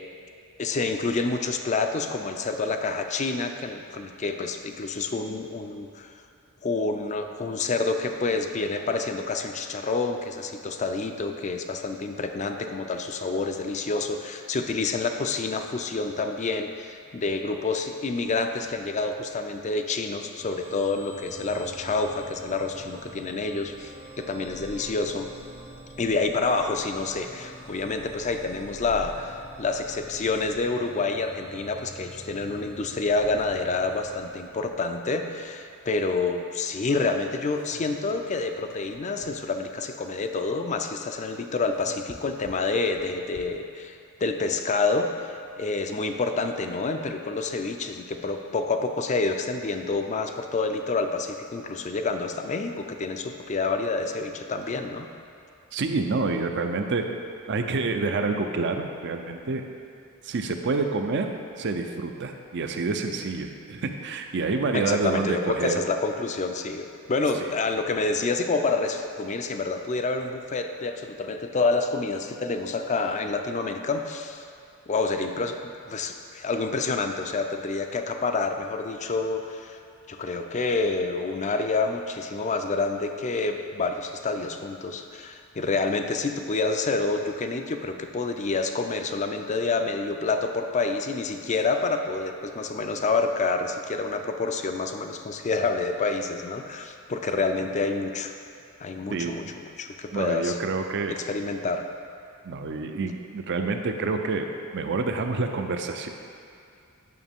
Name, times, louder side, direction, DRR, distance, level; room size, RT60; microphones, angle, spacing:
voice 1, 0.6-6.1 6.6-23.9 24.2-25.3 26.0-45.3 45.6-55.1 64.7-74.5 74.9-79.8 80.1-98.3 98.8-99.4 99.8-100.6 101.2-101.9, left 3 dB, 35° left, 6 dB, 0.4 m, -28 dB
sound 1, 20.4-35.1, right 1 dB, 10° right, 0.7 m, -45 dB
sound 2, 37.2-39.7 41.3-43.8, left 2 dB, 60° left, 0.9 m, -51 dB
voice 2, 55.7-57.0 57.5-59.7 60.2-61.3 61.6-65.8 67.4-67.5 99.1-99.4 100.1-101.2 102.4-104.5 104.7-106.1, right 3 dB, 55° right, 5 dB, 0.5 m, -28 dB
9.5 x 5.9 x 3.6 m, 2.5 s
head